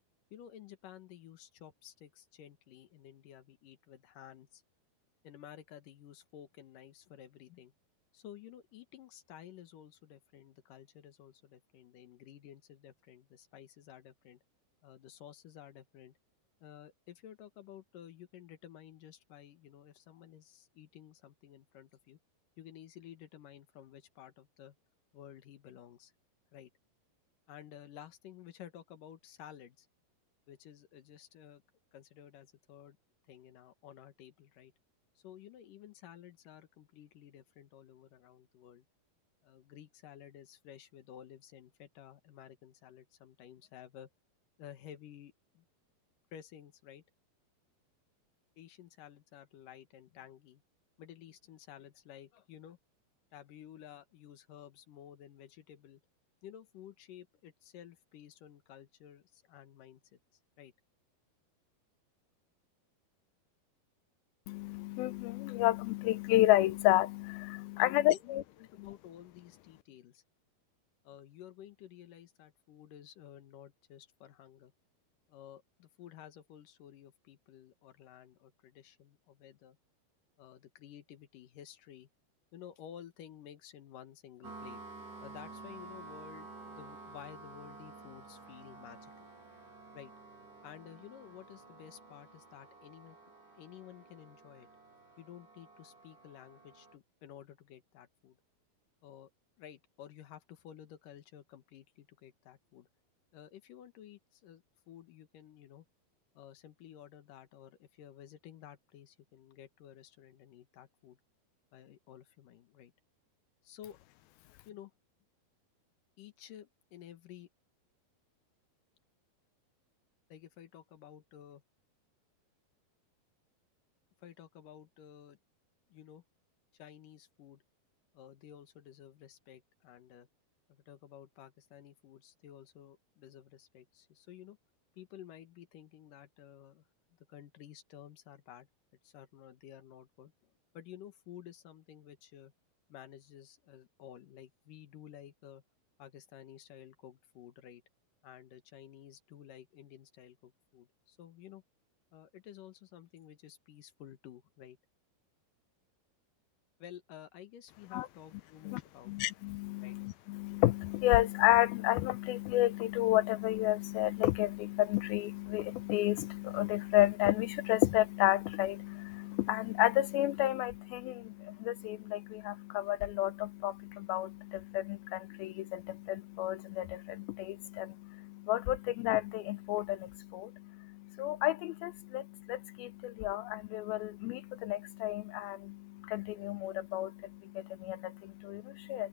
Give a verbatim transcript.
You know, in Japan they use chopsticks gently. In India we eat with hands. In America they use fork and knives for everything. So you know, eating style is also different. The culture is also different. The ingredients are different. The spices are different. Uh, the sauces are different. Uh, if you talk about, uh, you can determine just by, you know, if someone is eating something in front of you, you can easily determine from which part of the world he belongs, right? And uh, last thing which I talk about, salads, which is uh, just uh, c- considered as a third thing in our on our table, right? So you know, even salads are completely different all over around the world. Uh, Greek salad is fresh with olives and feta. American salads sometimes have a, a heavy dressings, right? Asian salads are light and tangy. Middle Eastern salads, like you know, tabbouleh, use herbs more than vegetable. You know, food shape itself based on cultures and mindsets, right? Mm-hmm. You're completely right, Zach. And at the When you same think about all these details, uh, you are going to realize that food is uh, not just for hunger. Uh, the food has a full story of people or land or tradition or weather, uh, the creativity, history, you know, all thing mixed in one single plate. Uh, that's why you know world the why the worldly foods feel magical, right? And uh, you know what is the best part is that anyone anyone can enjoy it. You don't need to speak a language to in order to get that food, uh, right? Or you have to follow the culture completely to get that food. Uh, if you want to eat uh, food, you can, you know, uh, simply order that, or if you're visiting that place, you can get to a restaurant and eat that food by all of your mind, right? So you know, each uh, in every, like if I talk about uh, if I talk about uh, you know, Chinese food, uh, they also deserve respect. And uh, if I talk about Pakistani foods, they also deserve respect. So so, you know, people might be thinking that uh, the country's terms are bad, it's are not, they are not good. But you know, food is something which uh, manages uh, all. Like we do like uh, Pakistani style cooked food, right? And uh, Chinese do like Indian style cooked food. So you know, uh, it is also something which is peaceful too, right? Well, uh, I guess we have talked too much about it, right? Yes, and I completely agree to whatever you have said. Like every country, we taste uh, different, and we should respect that, right? And at the same time, I think the same, like we have covered a lot of topic about different countries and different foods and their different taste and what would think that they import and export. So I think just let's let's keep till here, and we will meet for the next time and continue more about if we get any other thing to you know share.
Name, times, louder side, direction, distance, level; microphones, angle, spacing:
voice 1, 0.3-4.6 5.2-7.7 8.1-14.4 14.8-16.1 16.6-22.2 22.6-24.7 25.1-26.1 26.5-26.7 27.5-29.9 30.5-31.6 31.9-33.0 33.3-34.7 35.2-38.8 39.4-44.1 44.6-45.7 46.3-47.0 48.6-50.6 51.0-52.8 53.3-56.0 56.4-60.2 60.6-60.7 67.8-70.2 71.0-74.7 75.3-79.8 80.4-82.1 82.5-84.8 85.2-89.3 89.9-90.1 90.6-93.2 93.6-94.7 95.2-98.4 99.0-99.3 99.6-102.9 103.3-105.8 106.3-111.2 111.7-112.9 113.6-114.0 114.7-114.9 116.2-117.5 120.3-121.6 124.2-125.4 125.9-126.2 126.8-127.6 128.1-130.3 130.7-134.6 134.9-136.8 137.2-138.7 139.0-142.5 142.9-145.6 146.0-147.8 148.2-151.6 152.1-154.8 156.8-159.3 159.8-160.0, left 10 dB, 65° left, 2.8 m, -53 dB
voice 2, 64.5-68.4 68.8-68.9 157.9-158.1 158.7-158.8 159.1-189.1, left 16 dB, 80° left, 2.3 m, -31 dB
sound 1, 84.4-97.0, right 3 dB, 55° right, 7.5 m, -52 dB
omnidirectional pair, 4.5 m